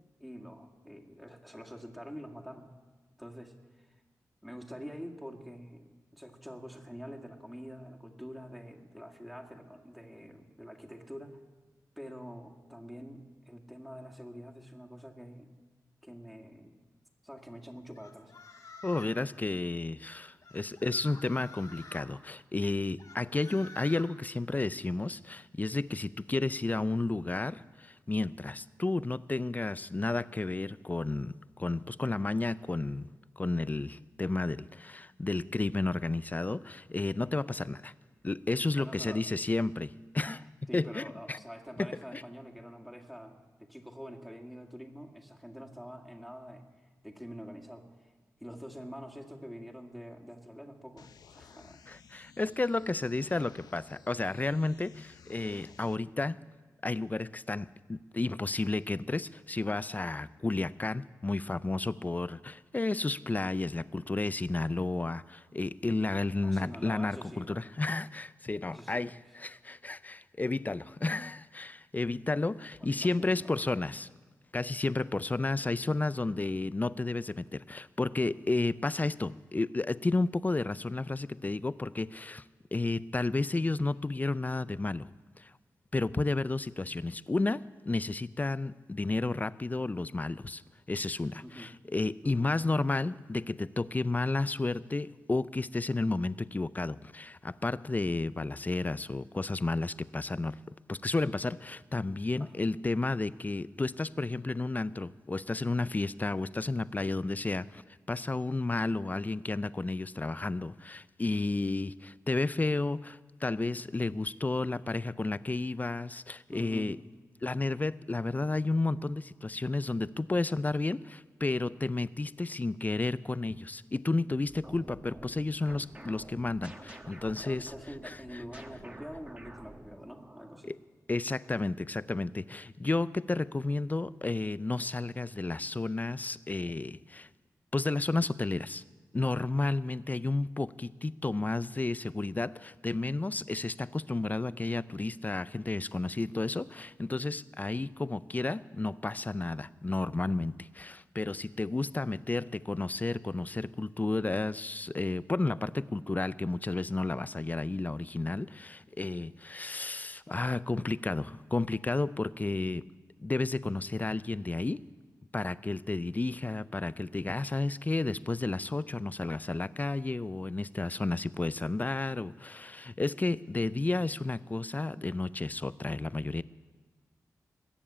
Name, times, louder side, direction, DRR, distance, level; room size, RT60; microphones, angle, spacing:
voice 1, 0.2-2.7 3.2-3.9 4.4-11.4 12.0-15.5 16.0-16.8 17.2-18.3 38.8-39.3 40.7-48.1 48.4-51.8 66.4-67.6 68.7-69.1 72.8-73.6 91.4-91.7 92.2-92.5 102.4-102.5 116.5-116.9 127.4-130.7, equal, ahead, 1 dB, 2.1 m, -46 dB
sound 1, 18.0-19.2 20.4-22.1 23.0-24.1, left 3 dB, 65° left, 1.9 m, -50 dB
voice 2, 18.8-33.1 33.4-37.9 38.2-40.4 40.7-41.4 41.8-42.2 51.9-56.4 56.8-74.1 74.5-82.4 82.7-85.1 85.4-85.5 85.9-90.6 90.9-107.8 108.1-117.0 117.4-127.7 128.0-128.4 130.7-130.8 131.1-137.3 137.7-138.8 139.1-162.9 163.2-164.8 165.3-176.4, left 2 dB, 25° left, 17 dB, 0.4 m, -32 dB
sound 2, 51.0-56.0, left 7 dB, 90° left, 0.6 m, -57 dB
sound 3, 124.5-130.7, right 1 dB, 20° right, 1.4 m, -50 dB
21.0 x 7.2 x 8.6 m, 1.3 s
cardioid pair, 65°, 7 cm